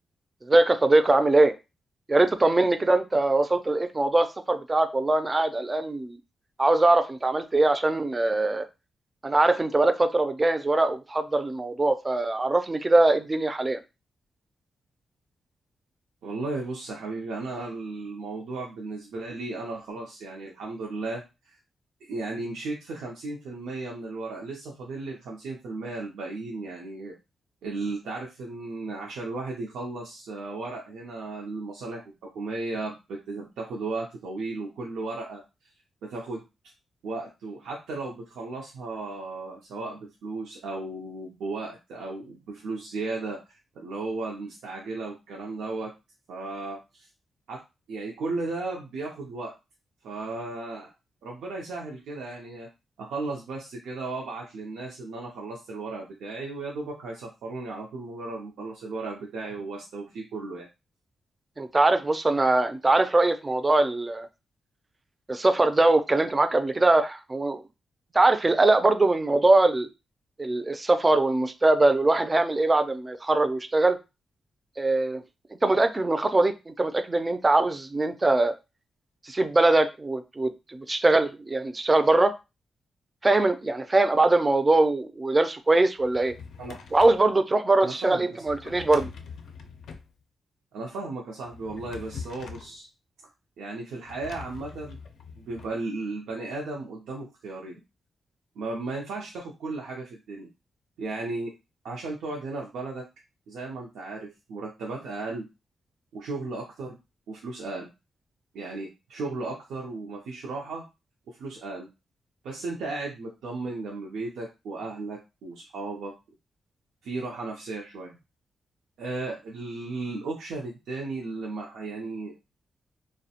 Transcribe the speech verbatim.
ازيك يا صديقي؟ عامل ايه؟ يا ريت تطمني كده، انت وصلت لايه في موضوع السفر بتاعك؟ والله انا قاعد قلقان. عاوز اعرف انت عملت ايه عشان آه، انا عارف انت بقالك فترة بتجهز ورق وبتحضر للموضوع، فعرفني كده ايه الدنيا حاليا. والله بص يا حبيبي، انا الموضوع بالنسبه لي انا خلاص يعني الحمد لله. يعني مشيت في خمسين في المية من الورق، لسه فاضل لي ال خمسين في المية الباقيين يعني. ال- تعرف ان عشان الواحد يخلص آه، ورق هنا المصالح الحكوميه بت- بتاخد وقت طويل، وكل ورقه بتاخد وقت. وحتى لو بتخلصها سواء بفلوس او بوقت او بفلوس زيادة، اللي هو المستعجلة والكلام دوت. ف حت- يعني كل ده بياخد وقت. ف ربنا يسهل كده يعني. اخلص بس كده وابعت للناس ان انا خلصت الورق بتاعي، ويا دوبك هيسفروني على طول مجرد ما اخلص الورق بتاعي واستوفيه كله يعني. انت عارف، بص انا انت عارف رأيي في موضوع ال- السفر ده، واتكلمت معاك قبل كده. و- انت عارف القلق برضو من موضوع ال- ال- السفر والمستقبل، والواحد هيعمل ايه بعد ما يتخرج ويشتغل. آه، انت متأكد من الخطوة دي؟ انت متأكد ان انت عاوز ان انت تسيب بلدك وت- وت- وتشتغل، يعني تشتغل بره؟ فاهم ال- يعني فاهم ابعاد الموضوع و- ودرسه كويس ولا ايه؟ انا وعاوز برضو تروح بره انا تشتغل إيه؟ فاهمك انت يا ما صاحبي. قلتليش برضو. انا فاهمك يا صاحبي والله، بس هو بص، يعني في الحياة عامة بيبقى البني آدم قدامه اختيارين. ما, ما ينفعش تاخد كل حاجة في الدنيا. يعني عشان تقعد هنا في بلدك، زي ما انت عارف مرتبات أقل وشغل أكتر وفلوس أقل. يعني شغل أكتر ومفيش راحة وفلوس أقل. بس انت قاعد مطمن جنب بيتك وأهلك وصحابك، في راحة نفسية شوية. آه الأوبشن التاني اللي مع يعني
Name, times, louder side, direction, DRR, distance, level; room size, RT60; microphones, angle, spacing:
voice 1, 0.4-1.5 2.1-6.2 6.6-8.7 9.2-13.8 61.6-64.3 65.3-67.6 68.1-69.9 70.4-74.0 74.8-75.2 75.6-78.5 79.2-82.3 83.2-86.3 86.9-89.1, right 2 dB, 25° right, 8 dB, 0.3 m, -22 dB
voice 2, 16.2-21.2 22.1-27.1 27.6-35.4 36.0-36.4 37.0-45.9 46.3-47.1 47.5-47.6 47.9-49.5 50.0-50.9 51.2-52.7 53.0-60.7 86.6-86.8 87.8-88.4 90.7-92.9 93.6-95.0 95.4-97.8 98.6-100.5 101.0-101.5 101.8-103.1 103.5-105.5 106.1-107.0 107.3-107.9 108.5-110.9 111.3-111.9 112.4-116.1 117.0-118.2 119.0-122.4, right 3 dB, 90° right, -1 dB, 0.5 m, -35 dB
Drawer open or close, 86.0-87.3 88.4-90.1 91.4-92.7 94.0-95.7, left 6 dB, 80° left, 0.4 m, -43 dB
2.3 x 2.1 x 2.7 m, 0.26 s
cardioid pair, 70°, 0 cm